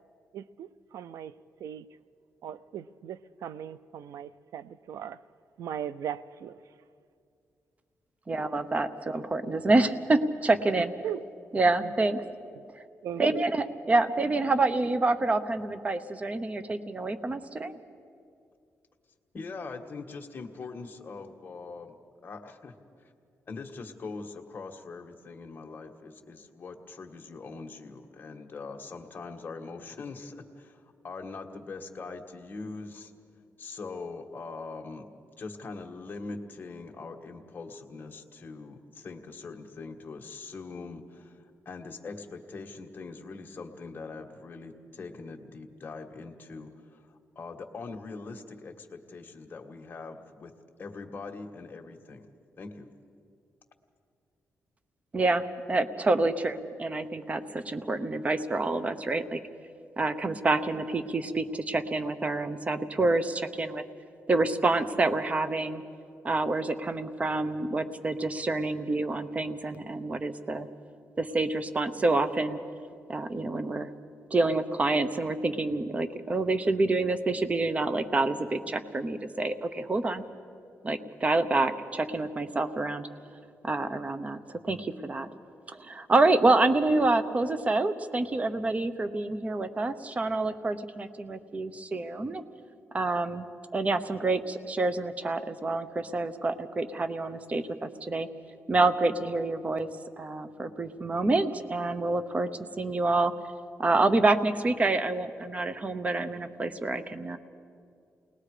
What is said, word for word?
Is this from my sage or is this coming from my saboteur, my restless? Yeah, I love that. So important, isn't it? Checking in. Yeah, thanks. Mm-hmm. Fabian, yeah, Fabian, how about you? You've offered all kinds of advice. Is there anything you're taking away from us today? Yeah, I think just the importance of, uh, I, and this just goes across for everything in my life, is, is what triggers you owns you. And uh, sometimes our emotions are not the best guide to use. So um, just kind of limiting our impulsiveness to think a certain thing, to assume. And this expectation thing is really something that I've really taken a deep dive into. Uh, the unrealistic expectations that we have with everybody and everything. Thank you. Yeah, that's totally true. And I think that's such important advice for all of us, right? Like, uh, comes back in the P Q Speak to check in with our own saboteurs, check in with the response that we're having. Uh, where's it coming from? What's the discerning view on things, and, and what is the, the sage response? So often, uh, you know, when we're dealing with clients and we're thinking like, oh, they should be doing this, they should be doing that, like that is a big check for me to say, okay, hold on, like dial it back, check in with myself around uh, around that. So thank you for that. All right, well, I'm going to uh, close us out. Thank you, everybody, for being here with us. Sean, I'll look forward to connecting with you soon. Um, and yeah, some great shares in the chat as well. And Carissa, it was glad, great to have you on the stage with us today. Mel, great to hear your voice uh, for a brief moment. And we'll look forward to seeing you all. Uh, I'll be back next week. I, I won't. I'm not at home, but I'm in a place where I can. Uh,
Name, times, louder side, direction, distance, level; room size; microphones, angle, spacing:
voice 1, 0.3-1.3 1.6-1.9 2.4-5.2 5.6-6.6 11.0-11.2 13.0-13.4, right 9 dB, 90° right, 0.5 m, -38 dB
voice 2, 8.3-10.9 11.5-12.2 13.2-17.7 55.1-55.4 55.7-59.4 60.0-63.8 64.3-65.8 66.2-70.7 71.2-72.6 73.1-73.9 74.3-80.2 80.8-83.1 83.6-85.3 85.7-92.4 92.9-93.5 93.7-98.3 98.7-99.9 100.2-102.5 102.8-103.3 103.8-107.4, right 2 dB, 25° right, 0.9 m, -27 dB
voice 3, 19.3-21.9 22.2-23.1 23.5-33.1 33.6-35.1 35.4-41.4 41.6-50.5 50.8-52.2 52.6-52.9, left 4 dB, 40° left, 1.6 m, -42 dB
29.0 x 20.0 x 5.0 m
cardioid pair, 125°, 5 cm